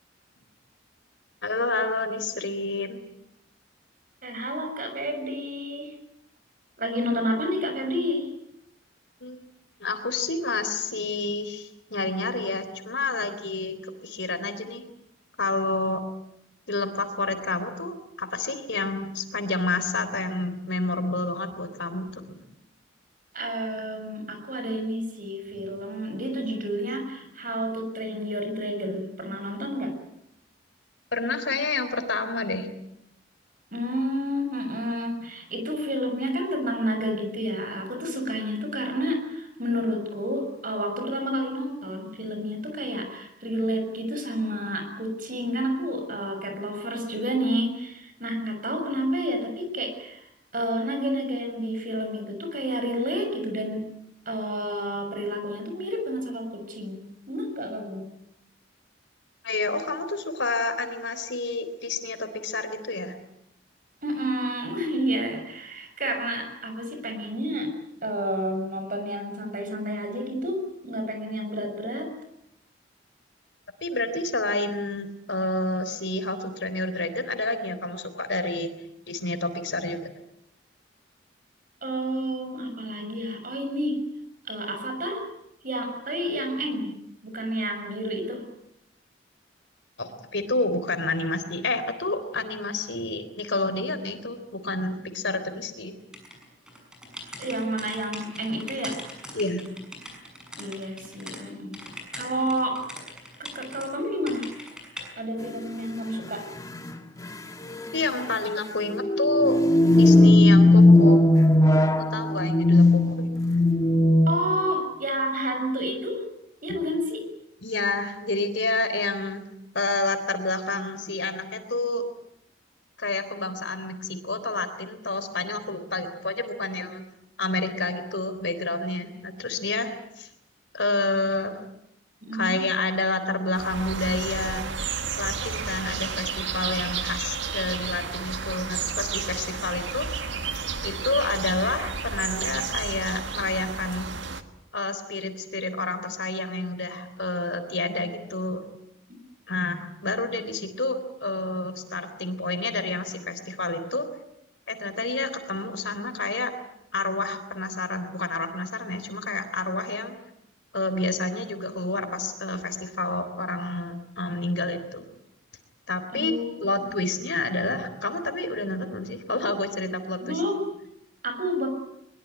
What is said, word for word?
Halo, halo Nisrin. Eh, halo Kak Febri. Lagi nonton apa nih Kak Febri? Hmm, Aku sih masih nyari-nyari ya, cuma lagi kepikiran aja nih. Kalau film favorit kamu tuh apa sih yang sepanjang masa atau yang memorable banget buat kamu tuh? Em, aku ada ini sih film. Dia tuh judulnya How to Train Your Dragon. Pernah nonton nggak? Pernah saya yang pertama deh. Hmm, mm-mm. Itu filmnya kan tentang naga gitu ya. Aku tuh sukanya tuh karena menurutku eh, waktu pertama kali nonton filmnya tuh kayak relate gitu sama kucing kan aku eh, cat lovers juga nih. Nah nggak tahu kenapa ya tapi kayak eh, naga-naga yang di film itu tuh kayak relate gitu dan eh, perilakunya tuh mirip banget sama kucing. Bener gak kamu? Kayak, oh kamu tuh suka animasi Disney atau Pixar gitu ya? Mm-mm, iya, karena apa sih pengennya eh, nonton yang santai-santai aja gitu, nggak pengen yang berat-berat. Tapi berarti selain eh, si How to Train Your Dragon, ada lagi yang kamu suka dari Disney atau Pixar juga? Em, apa lagi ya? Oh ini eh, Avatar, yang tapi yang Eng, bukan yang biru itu. Oh, tapi itu bukan animasi. Eh, itu animasi Nickelodeon ya, itu bukan Pixar atau Disney. Yang mana yang Eng itu ya? Iya. Iya sih. Kalau ke- kalau kamu gimana? Ada film yang kamu suka? Tapi yang paling aku inget tuh Disney yang Coco. Kamu tahu gak yang judulnya Coco itu? Oh, yang hantu itu? Ya bukan sih? Iya, jadi dia yang eh, latar belakang si anaknya tuh kayak kebangsaan Meksiko atau Latin atau Spanyol aku lupa gitu. Pokoknya bukan yang Amerika gitu backgroundnya. Nah, terus dia eh kayak ada latar belakang budaya Latin kan, ada festival yang khas dari Latin itu. Nah, terus di festival itu itu adalah penanda kayak merayakan eh, spirit-spirit orang tersayang yang udah eh, tiada gitu. Nah, baru deh di situ eh, starting pointnya dari yang si festival itu, eh ternyata dia ketemu sama kayak arwah penasaran, bukan arwah penasaran ya, cuma kayak arwah yang eh, biasanya juga keluar pas eh, festival orang eh, meninggal itu. Tapi Oh, plot twistnya adalah, kamu tapi udah nonton belum sih? Kalau aku cerita plot twist. belum. Aku lupa.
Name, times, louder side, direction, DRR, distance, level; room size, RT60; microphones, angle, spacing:
voice 1, 1.4-3.0 9.2-9.4 9.8-14.9 15.4-16.0 16.7-22.4 31.1-32.7 59.4-63.2 73.8-78.7 79.1-80.1 90.0-95.9 99.3-99.6 107.9-109.6 110.0-111.2 112.0-113.3 117.6-119.4 119.7-122.0 123.0-127.0 127.4-130.3 130.7-131.6 132.3-134.6 135.2-140.1 140.8-144.1 144.7-148.6 149.5-154.1 154.7-156.5 156.9-160.1 160.7-165.1 165.9-166.3 166.6-170.4, left 2 dB, 75° left, 10 dB, 3.7 m, -29 dB
voice 2, 4.2-5.9 6.8-8.3 23.3-29.9 33.7-53.8 54.2-57.0 57.3-58.0 64.0-67.7 68.0-72.1 81.8-84.0 84.5-85.2 85.6-86.9 87.2-88.4 97.4-99.0 100.6-101.8 102.1-102.8 103.4-104.5 105.2-106.4 114.2-116.2 116.6-117.2 132.2-132.5 166.1-166.8 170.2-170.7 171.2-171.7, equal, 45° right, 6 dB, 6.8 m, -30 dB
sound 1, 96.1-101.4 101.7-103.9 104.3-105.1, equal, 5° right, 6.5 m, -41 dB
sound 2, 105.5-105.6 106.6-106.9 107.2-107.3 107.7-108.0 109.0-114.7, left 2 dB, 20° left, 1.5 m, -17 dB
sound 3, 133.5-144.4, right 6 dB, 75° right, 1.8 m, -32 dB
23.0 x 22.5 x 9.5 m, 0.76 s
head